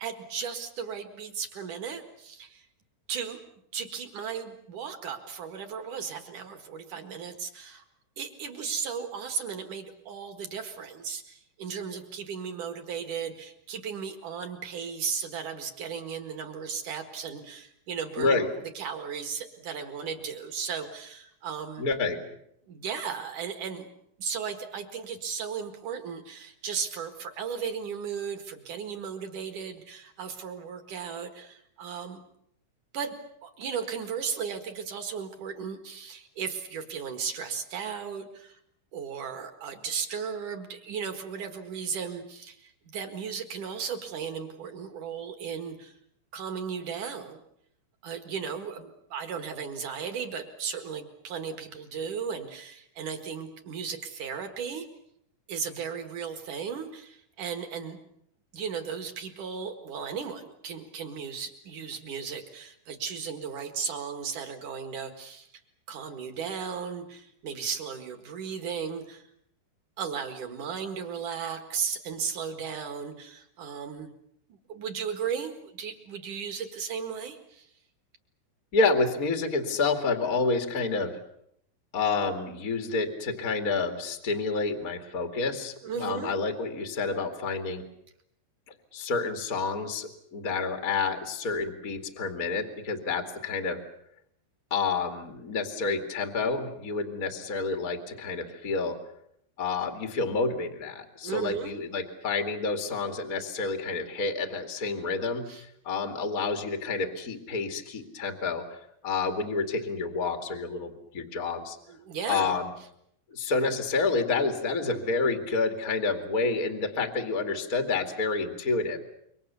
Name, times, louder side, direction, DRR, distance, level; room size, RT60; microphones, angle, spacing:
voice 1, 0.0-2.6 3.1-3.4 3.7-7.8 8.2-21.9 22.7-23.9 24.2-32.2 32.9-38.6 38.9-45.9 46.3-47.4 48.0-54.9 55.5-58.0 58.5-65.5 65.9-69.3 70.0-74.1 74.5-77.7 85.8-86.3 101.2-101.7 105.5-105.6 111.9-112.5, right 6 dB, 55° right, 7 dB, 2.5 m, -35 dB
voice 2, 18.2-18.5 21.8-22.2 78.7-81.2 81.9-87.8 88.9-93.8 94.7-99.0 99.6-105.5 105.8-111.8 112.3-112.7 113.3-119.0, left 4 dB, 45° left, 6 dB, 1.1 m, -29 dB
28.0 x 23.5 x 7.0 m, 0.72 s
omnidirectional pair, 5.7 m